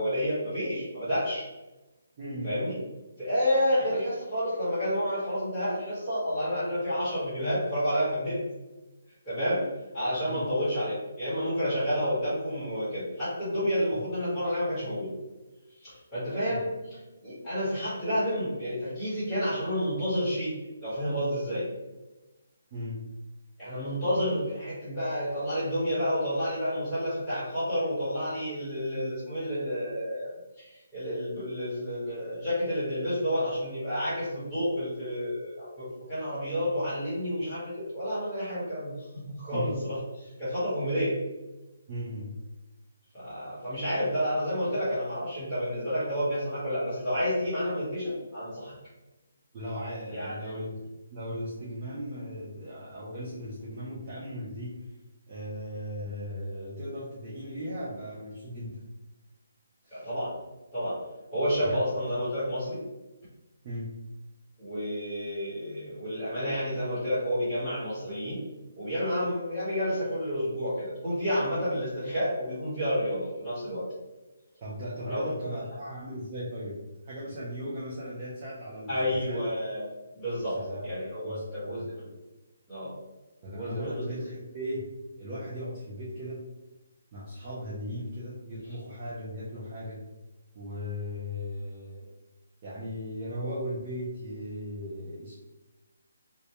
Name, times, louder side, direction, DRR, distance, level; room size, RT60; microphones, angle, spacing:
voice 1, 0.0-1.5 2.4-2.8 3.2-8.4 9.2-9.7 9.9-15.1 15.8-20.5 20.8-21.7 23.6-30.3 30.6-41.2 43.1-48.8 50.1-50.6 59.9-60.3 60.7-61.0 61.3-62.8 64.6-68.4 68.8-73.8 75.0-75.6 78.9-79.9 80.1-82.0 82.7-82.9 83.5-84.0, equal, 5° left, -14 dB, 1.0 m, -30 dB
voice 2, 2.2-2.5 10.3-10.4 16.5-16.6 22.7-23.0 39.5-39.8 41.9-42.3 49.5-50.8 51.1-54.7 55.3-58.8 59.8-60.0 61.6-61.8 63.6-63.9 74.6-76.7 77.0-79.4 80.5-80.8 81.2-81.9 83.4-84.9 85.2-86.4 87.1-90.0 90.5-92.1 92.6-95.3, equal, 20° right, -8 dB, 0.4 m, -37 dB
2.2 x 2.1 x 2.8 m, 1.1 s
hypercardioid pair, 175°, 0 cm